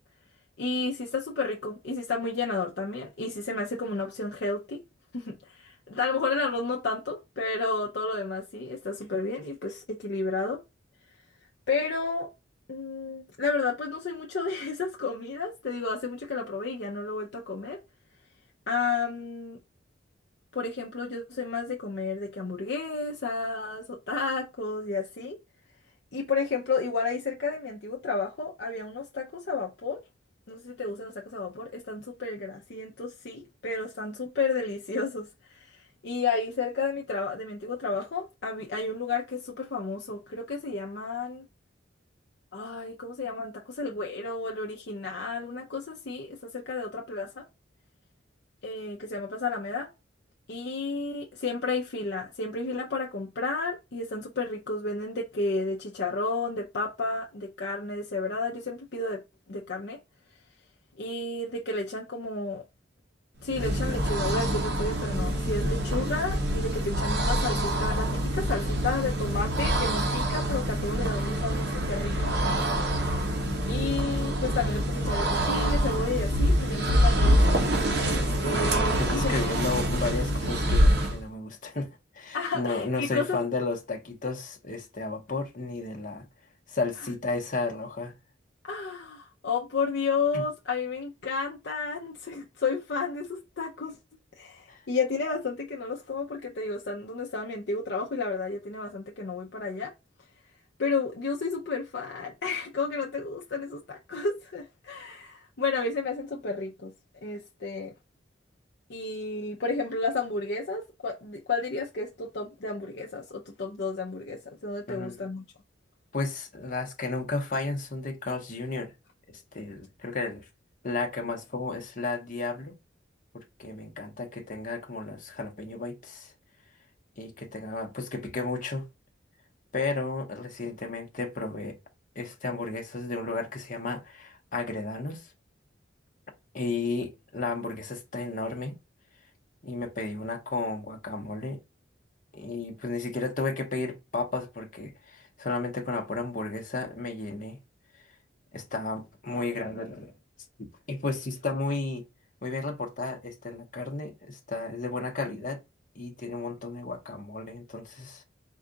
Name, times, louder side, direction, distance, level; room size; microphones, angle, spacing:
voice 1, 0.6-4.8 5.1-10.6 11.7-12.3 12.7-17.8 18.7-19.6 20.5-25.4 26.1-30.0 30.5-41.5 42.5-47.5 48.6-49.9 50.5-59.2 59.5-60.0 61.0-62.6 63.4-72.3 73.7-77.6 78.0-79.6 82.3-83.4 88.6-94.0 94.4-99.9 100.8-106.9 107.2-107.9 108.9-115.4, left 4 dB, 60° left, 0.6 m, -32 dB
sound 1, 63.4-81.2, equal, 60° right, 0.9 m, -26 dB
voice 2, 79.0-81.9 82.1-86.3 86.7-88.1 90.3-90.4 94.7-94.8 114.9-115.2 116.1-118.9 119.3-120.4 120.8-122.7 123.3-126.3 127.2-128.8 129.7-131.8 132.1-135.3 136.5-138.8 139.6-141.6 142.3-147.6 148.5-150.1 150.6-152.0 152.4-155.6 155.9-158.2, left 3 dB, 45° left, 0.9 m, -33 dB
4.5 x 2.4 x 3.8 m
head